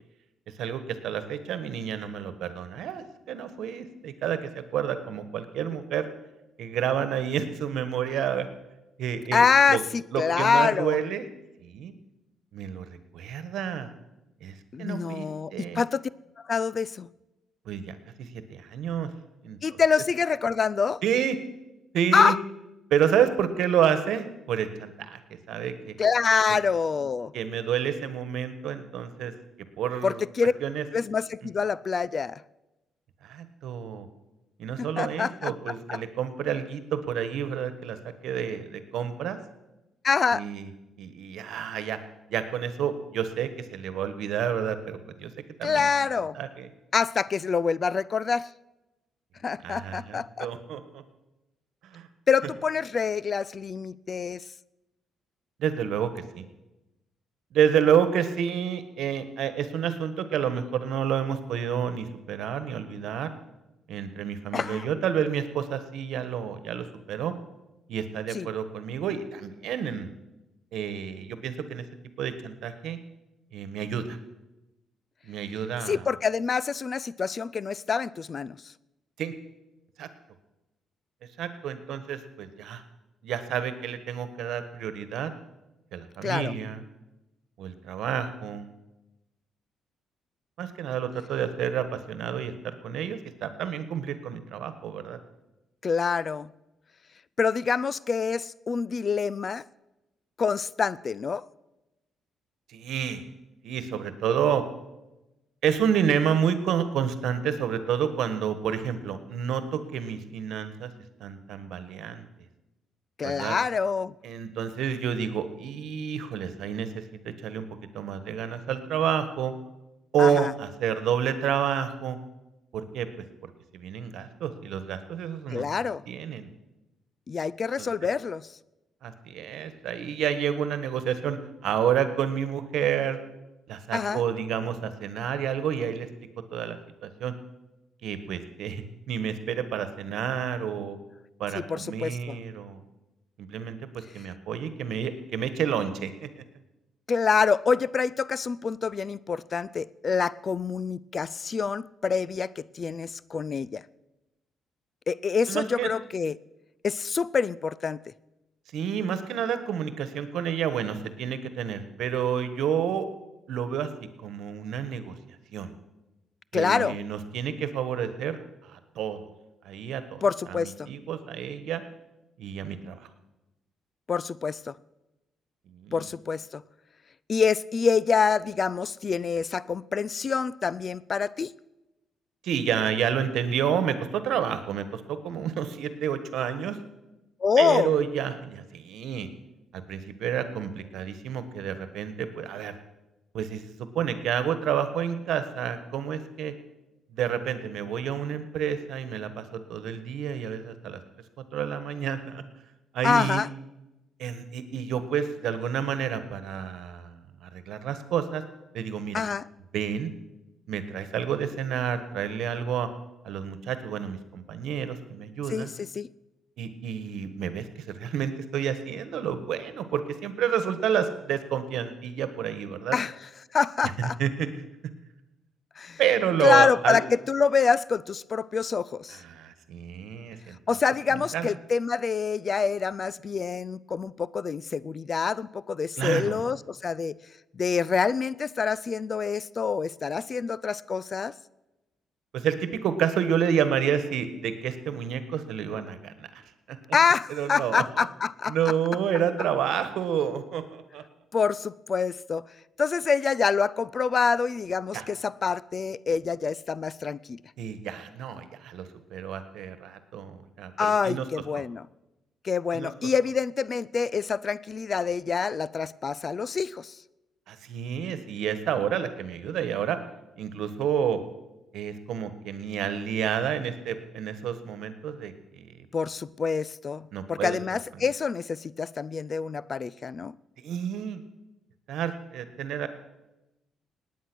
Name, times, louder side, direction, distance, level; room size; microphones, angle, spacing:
voice 1, 0.6-6.1 6.6-8.5 9.0-9.8 10.1-11.2 11.6-11.9 12.5-12.9 13.1-13.9 14.4-15.8 17.7-19.1 19.4-19.6 21.0-21.4 21.9-22.3 22.9-25.2 25.5-25.9 26.5-26.6 27.3-29.3 29.8-30.2 30.6-30.8 33.2-34.1 34.6-39.4 40.3-40.7 41.0-42.0 42.3-45.3 45.6-45.9 46.3-46.7 49.6-51.0 51.9-52.1 55.6-56.4 57.5-63.3 63.9-67.3 67.9-70.1 70.7-71.8 72.2-73.0 73.5-74.2 75.2-76.0 79.2-79.3 80.0-80.1 81.4-82.8 83.2-85.3 85.9-86.8 87.6-88.7 90.6-95.2 102.7-103.2 103.6-104.6 105.6-110.9 111.2-112.3 113.2-113.6 114.2-117.7 117.9-119.5 120.1-122.2 122.7-123.1 123.4-125.6 126.1-126.5 127.8-127.9 129.0-133.2 133.7-136.1 136.5-137.3 138.0-141.0 141.4-142.8 143.4-143.8 144.1-146.3 155.5-155.9 158.7-163.1 163.5-163.9 164.2-165.7 166.5-169.3 169.6-170.2 170.6-171.8 172.4-173.0 175.8-176.1 182.4-186.8 187.6-189.3 189.7-192.8 193.3-196.5 197.1-201.0 201.5-202.4 202.9-203.4 204.2-208.4 208.7-209.2 209.7-210.1 210.7-212.9 213.2-215.7 216.6-223.0 224.0-224.5 226.0-227.0 229.1-230.7 231.1-231.5 236.0-236.4 242.3-246.4 246.7-246.8 247.3-247.8 248.5-251.0 254.9-255.1 257.6-261.2 261.5-261.6 262.7-262.9 267.5-270.0 270.4-271.2 271.7-275.7 277.1-277.6 280.6-281.2 281.9-282.9, right 8 dB, 80° right, 1.3 m, -29 dB
voice 2, 9.3-11.0 14.7-16.0 16.4-17.1 19.6-21.0 22.1-22.4 26.0-27.3 30.0-30.5 30.9-32.4 34.8-36.0 40.0-40.4 45.6-46.4 46.9-48.5 49.4-50.5 52.3-54.4 64.5-64.9 68.3-68.5 75.9-78.6 86.2-86.5 95.8-96.5 97.4-99.6 100.4-101.4 113.2-114.1 120.2-120.5 125.5-126.0 127.3-128.5 133.9-134.2 141.7-142.4 147.1-153.8 155.1-156.4 156.8-158.0 166.5-167.0 170.2-170.9 174.1-174.7 175.9-176.6 177.3-181.5 187.4-187.9 203.0-203.5 209.1-209.4 215.5-216.1 222.9-223.1 223.5-224.2 225.8-226.0 226.4-229.2 230.7-237.2 237.5-241.3 246.9-248.6 251.3-252.5 252.8-257.4 260.8-261.9 262.4-267.0 275.9-280.3, left 5 dB, 45° left, 0.4 m, -26 dB
18.5 x 9.4 x 6.2 m
cardioid pair, 90°, 0 cm